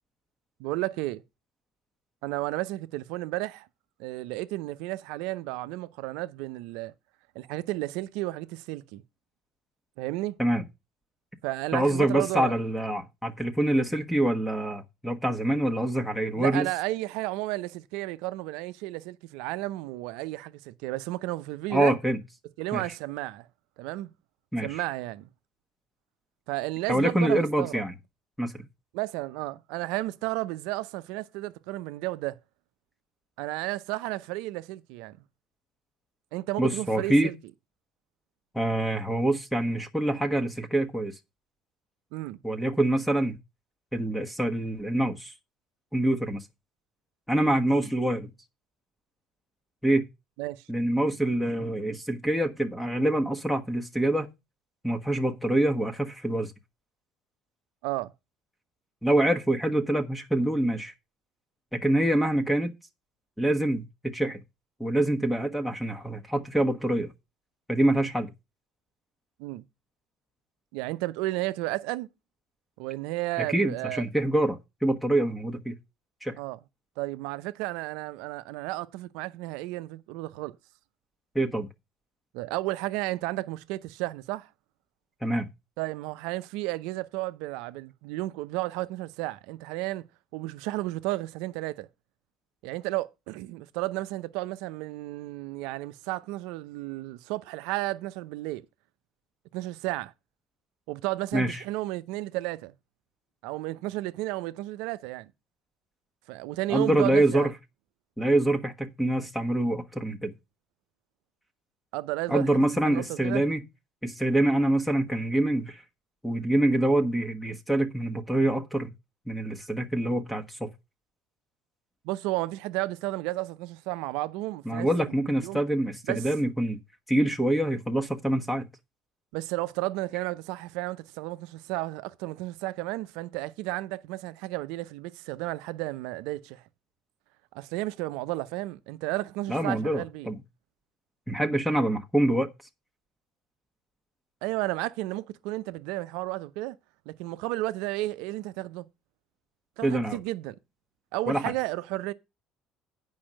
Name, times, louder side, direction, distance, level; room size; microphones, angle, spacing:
voice 1, 0.6-1.2 2.2-3.7 4.0-6.9 7.3-9.0 10.0-10.4 11.4-12.5 16.4-22.0 22.6-23.5 23.8-24.1 24.6-25.3 26.5-27.8 28.9-32.4 33.4-35.2 36.3-37.4 42.1-42.4 50.4-50.6 57.8-58.1 69.4-69.7 70.7-72.1 72.8-74.0 76.4-76.6 77.0-80.6 82.3-84.5 85.8-91.9 92.6-98.6 99.5-100.1 100.9-102.7 103.4-105.3 106.3-107.5 111.9-112.5 112.8-113.4 122.0-125.6 126.1-126.3 129.3-136.6 137.5-140.3 144.4-146.8 147.1-148.9 149.8-150.5 151.1-152.1, right 18 dB, 80° right, 0.6 m, -33 dB
voice 2, 11.7-16.7 21.7-22.2 22.7-22.8 24.5-24.8 26.9-27.9 28.4-28.6 36.6-37.3 38.5-41.1 42.4-43.4 43.9-45.3 45.9-46.4 47.3-48.3 49.8-50.0 50.7-54.3 54.8-56.5 59.0-60.9 61.7-62.7 63.4-64.4 64.8-67.1 67.7-68.3 73.4-75.8 76.2-76.4 81.3-81.7 85.2-85.5 101.3-101.6 106.7-107.5 108.2-110.3 112.3-113.6 114.0-115.8 116.2-118.9 119.3-120.7 124.6-126.8 127.1-128.7 139.5-140.4 141.3-142.5 149.8-150.2 151.3-151.4, right 1 dB, 5° left, 1.3 m, -25 dB
8.7 x 5.5 x 6.3 m
supercardioid pair, 75°, 0 cm